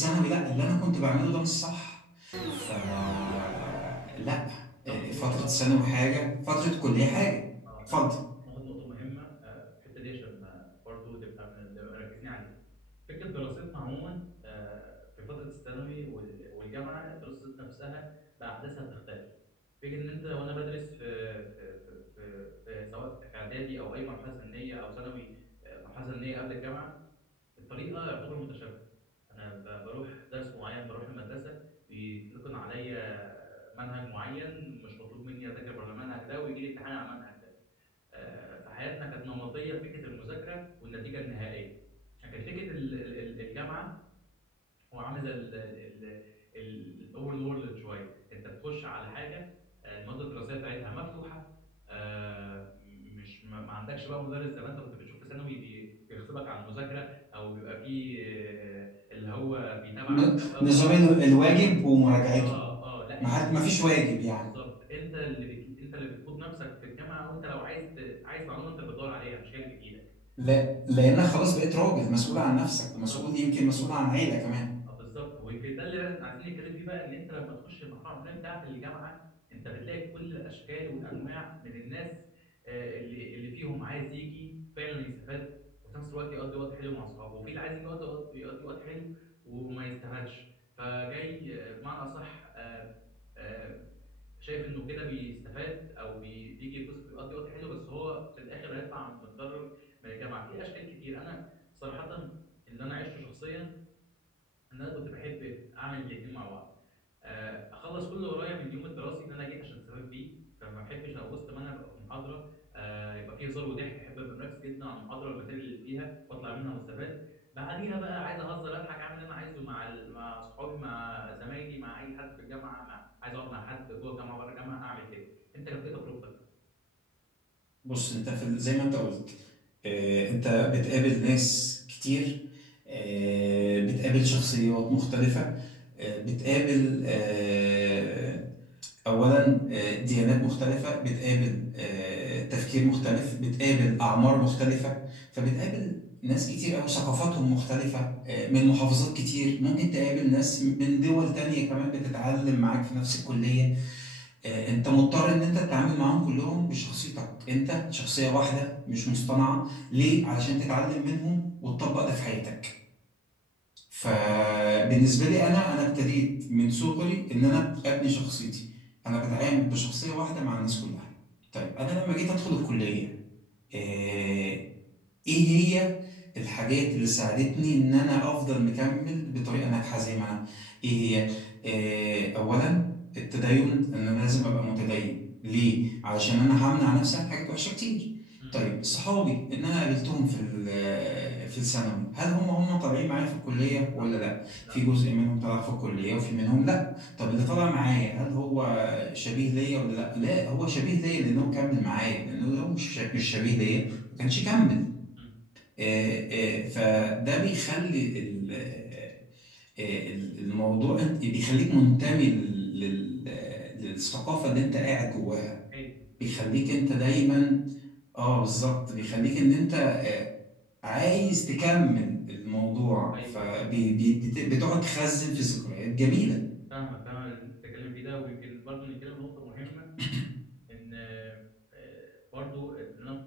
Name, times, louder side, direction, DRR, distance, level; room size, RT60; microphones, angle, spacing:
voice 1, 0.0-2.4 2.7-7.4 7.9-8.2 60.1-60.3 60.6-62.6 63.2-64.5 70.4-74.7 127.8-129.5 129.8-138.4 139.0-162.7 163.9-168.6 169.0-171.1 171.5-173.1 173.7-174.6 175.3-204.9 205.8-209.1 209.4-215.6 216.2-217.6 218.1-220.3 220.8-226.4 230.1-230.2, right 1 dB, ahead, -9 dB, 0.6 m, -27 dB
sound 1, 2.3-4.6, right 1 dB, 80° right, 0.5 m, -39 dB
voice 2, 4.9-5.8 6.7-6.8 7.7-8.0 8.4-12.5 13.1-18.1 18.4-19.2 19.8-25.3 25.6-26.9 27.7-28.7 29.3-31.5 31.9-37.3 38.1-41.7 42.2-43.9 44.9-49.4 49.8-51.4 51.9-55.8 56.1-60.7 61.5-61.7 62.4-63.6 64.5-70.0 72.9-73.2 74.8-79.1 79.5-85.5 85.8-90.4 90.8-92.9 93.3-93.9 94.4-101.4 101.8-102.3 102.7-103.7 104.7-106.6 107.2-110.3 110.6-112.4 112.7-117.2 117.5-125.2 125.5-126.3 164.0-164.2 188.4-188.6 194.0-194.1 194.6-194.8 195.9-196.0 205.2-205.3 215.7-216.6 218.9-219.5 223.1-223.6 226.7-229.8 230.7-231.4 231.7-233.1, right 1 dB, 20° right, -7 dB, 1.1 m, -41 dB
2.3 x 2.0 x 2.7 m, 0.73 s
head